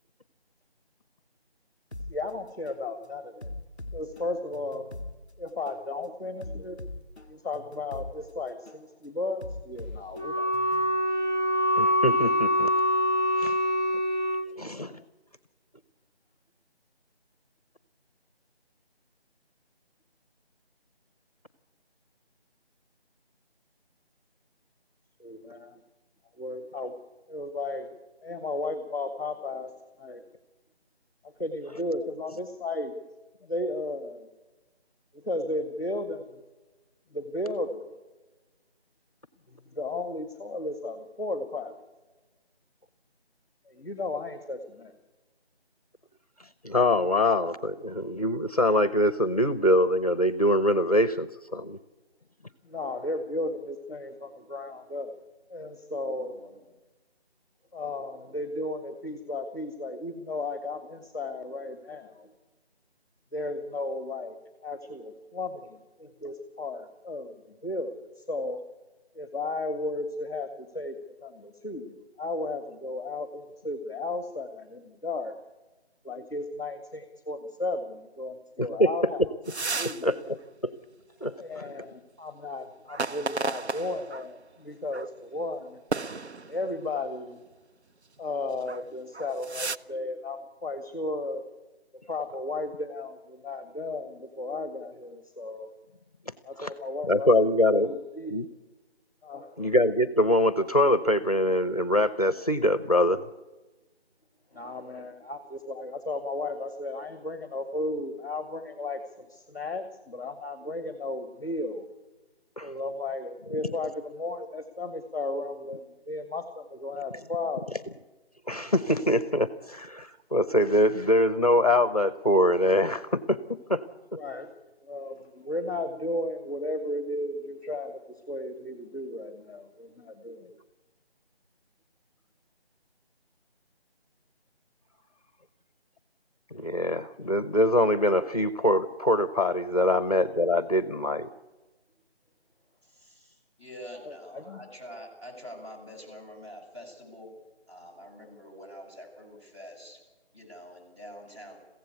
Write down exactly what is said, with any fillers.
See, I don't care about none of that. Because first of all, if I don't finish it, you talking about this like sixty bucks? Yeah, no, we don't. Shoot, man. I worked out. It was like, man, my wife bought Popeyes tonight. I couldn't even do it because on this site, they uh, because they're building the building, the only toilets are porta potties, and you know I ain't touching that. Oh wow! You sound like it's a new building. Are they doing renovations or something? No, they're building this thing from the ground up, and so. Um, they're doing it piece by piece. Like even though like I'm inside right now, there's no like actual plumbing in this part of the building. So if I were to have to take number two, I would have to go out into the outside in the dark, like it's nineteen twenty-seven, going to an outhouse. And I'm not, I'm really not doing that because for one, everybody. Uh, just settled next day, and I'm quite sure the proper wipe down was not done before I got here. So I told my wife, that's why you gotta uh, you gotta get the one with the toilet paper in and, and wrap that seat up, brother. Nah, man, I'm just like I told my wife. I said I ain't bringing no food. I'm bringing like some snacks, but I'm not bringing no meal. Cause I'm like three o'clock in the morning, that stomach start rumbling. Me and my stomach gonna have a problem. Well, say there, there's no outlet for it, eh? Right. Um, we're not doing whatever it is you're trying to persuade me to do right now. We're not doing it. Yeah, there, there's only been a few port, porta potties that I met that I didn't like. Yeah, no, I try. I try my best whenever I'm at a festival. Um, I remember when I was at Riverfest, you know, in downtown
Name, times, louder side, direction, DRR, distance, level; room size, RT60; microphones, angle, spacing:
sound 1, 1.9-2.1 2.7-2.9 3.4-5.1 5.7-5.9 6.4-8.1 8.7-8.9 9.4-10.9, left 2 dB, 10° right, 1.1 m, -40 dB
voice 1, 2.1-3.5 3.9-4.8 5.4-6.8 7.3-10.5 25.2-25.8 26.4-26.9 27.3-27.9 28.2-29.7 30.0-30.2 31.4-32.9 33.4-34.3 35.2-36.4 37.1-37.8 39.7-41.7 43.7-44.9 52.6-55.1 55.5-56.4 57.7-62.3 63.3-64.4 64.6-67.9 68.3-68.6 69.1-75.3 76.0-79.4 79.8-80.1 81.4-85.8 86.5-87.4 88.2-91.4 92.1-95.7 96.4-98.4 99.2-99.5 104.5-109.0 109.3-111.9 112.6-117.7 124.1-124.5 124.8-128.0 128.3-130.5 139.9-140.1 143.9-144.6, left 2 dB, 15° left, 8 dB, 1.4 m, -34 dB
Wind instrument woodwind instrument, 10.1-14.5, equal, 45° right, 1.2 m, -25 dB
voice 2, 11.8-12.7 13.4-13.6 14.6-15.0 46.6-51.8 78.6-78.9 79.2-79.3 80.0-80.4 80.6-80.7 81.2-81.8 96.6-96.7 97.0-97.9 98.3-98.5 99.6-103.2 112.6-112.7 118.5-123.8 136.5-141.3, left 1 dB, 35° left, 14 dB, 0.8 m, -24 dB
voice 3, 56.1-56.7 142.8-147.3 147.7-150.0 150.3-151.6, equal, 25° right, -4 dB, 7.4 m, -46 dB
sound 2, 79.5-80.0 80.5-80.6 82.9-84.3 84.9-85.1 85.9-86.8 88.6-88.8 89.1-89.8, right 4 dB, 85° right, 0.9 m, -33 dB
22.5 x 16.0 x 8.3 m, 1.2 s
figure-of-eight pair, 170°, 32 cm